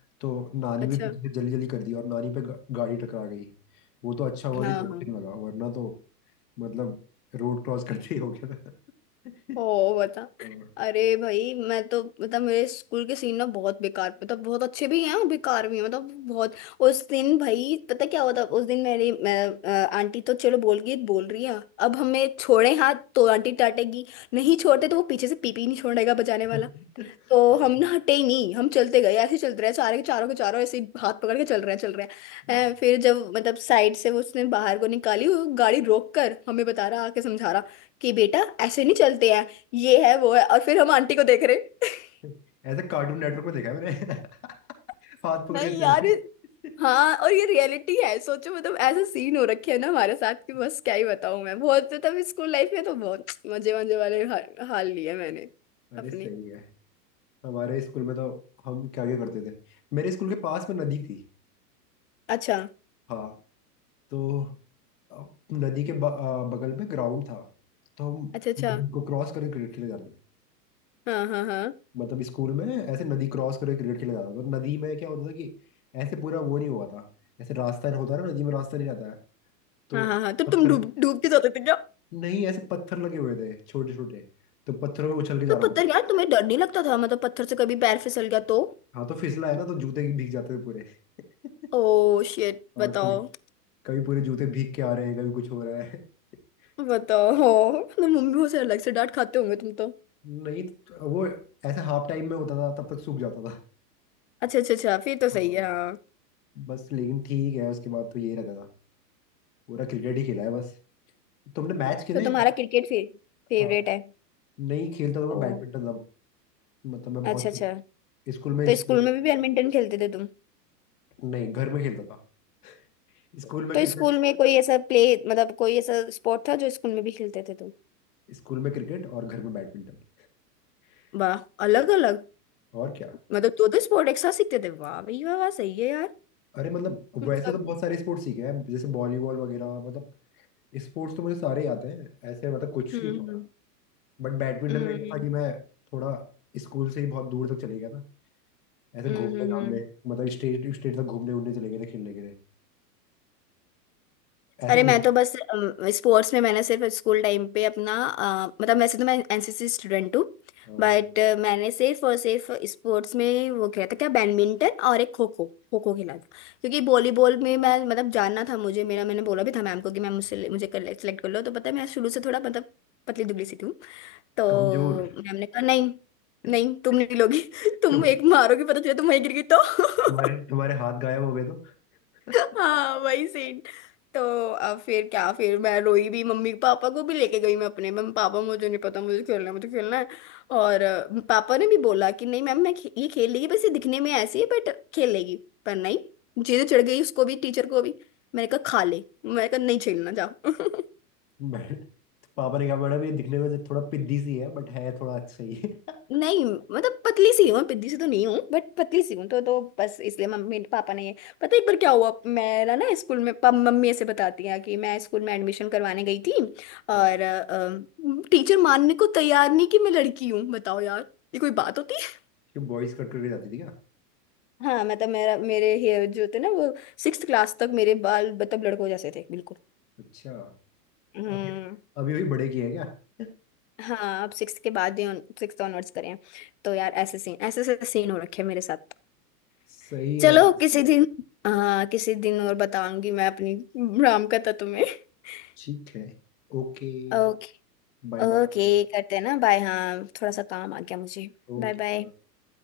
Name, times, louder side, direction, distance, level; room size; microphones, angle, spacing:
voice 1, 0.2-3.5 4.0-5.9 6.6-7.0 7.3-8.6 9.2-9.6 10.4-10.7 26.5-27.6 32.5-32.6 42.2-42.3 42.6-44.6 45.0-46.0 46.6-46.7 55.9-56.7 57.4-59.6 59.9-61.2 63.1-63.4 64.1-64.5 65.1-67.5 68.0-70.1 71.9-75.5 75.9-77.1 77.4-79.2 79.9-80.1 80.5-80.8 82.1-84.3 84.7-85.7 88.9-90.9 91.6-91.7 92.8-93.2 93.8-96.0 100.2-103.6 105.3-105.6 106.6-108.7 109.7-110.7 111.5-112.4 113.6-113.8 114.6-116.0 116.8-117.6 118.3-119.0 121.2-122.2 122.6-122.8 123.3-124.0 128.3-130.0 132.7-133.2 136.5-140.0 140.7-143.4 144.2-145.6 145.9-146.3 146.5-148.0 148.9-152.4 154.6-154.9 160.7-160.9 174.5-175.1 176.4-176.5 177.9-178.1 180.1-181.7 182.3-182.4 201.4-201.8 202.4-206.0 216.9-217.1 222.5-223.7 230.1-230.5 231.3-231.5 232.0-232.9 233.2-233.3 239.9-240.4 245.6-246.1 246.5-247.2 248.0-248.7 251.5-252.1, left 8 dB, 60° left, 2.1 m, -30 dB
voice 2, 4.5-5.1 9.6-10.5 10.8-26.7 27.3-42.1 45.5-46.2 46.8-55.5 56.0-56.3 62.3-62.7 68.4-68.8 71.1-71.7 79.9-81.8 85.5-88.7 91.7-93.3 96.8-99.9 104.4-106.0 112.1-113.1 113.5-114.0 115.3-115.6 117.2-117.8 118.7-120.3 123.7-127.7 131.1-132.2 133.3-136.1 137.2-137.3 142.9-143.4 144.7-145.2 149.1-149.8 154.7-160.3 160.8-172.6 173.1-176.0 176.5-180.3 182.3-183.9 184.1-195.4 195.7-196.0 196.4-198.0 198.3-200.9 206.1-221.1 221.3-222.2 224.6-229.4 231.1-231.8 233.8-238.8 240.2-241.1 241.4-245.0 245.2-245.5 247.1-247.5 248.2-251.3 251.6-252.1, left 16 dB, 45° left, 0.6 m, -24 dB
12.5 x 8.0 x 2.8 m
hypercardioid pair, 130°, 50 cm